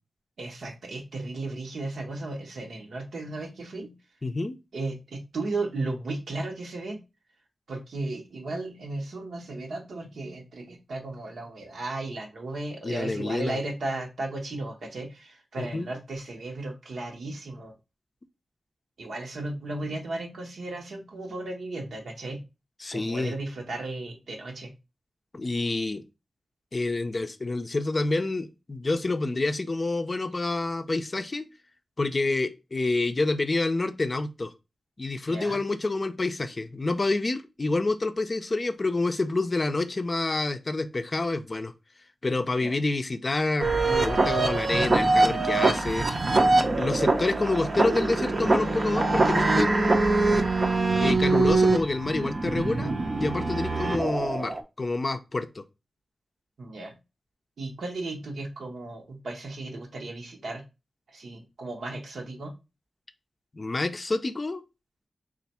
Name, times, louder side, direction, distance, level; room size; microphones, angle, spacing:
voice 1, 0.4-3.9 4.7-7.0 7.7-17.7 19.0-22.4 22.9-24.7 35.3-35.6 42.6-42.8 56.6-56.9 57.6-60.6 61.1-62.5, right 2 dB, 85° right, 1.0 m, -35 dB
voice 2, 4.2-4.6 12.8-13.6 15.6-15.9 22.8-23.3 25.3-26.0 26.7-31.5 32.0-34.5 35.0-41.7 42.2-46.1 46.8-50.3 51.0-55.6 63.5-64.6, left 2 dB, 40° left, 0.4 m, -28 dB
heart of the universe, 43.6-54.6, right 3 dB, 50° right, 0.6 m, -23 dB
3.4 x 2.4 x 4.1 m
wide cardioid pair, 80°, 0 cm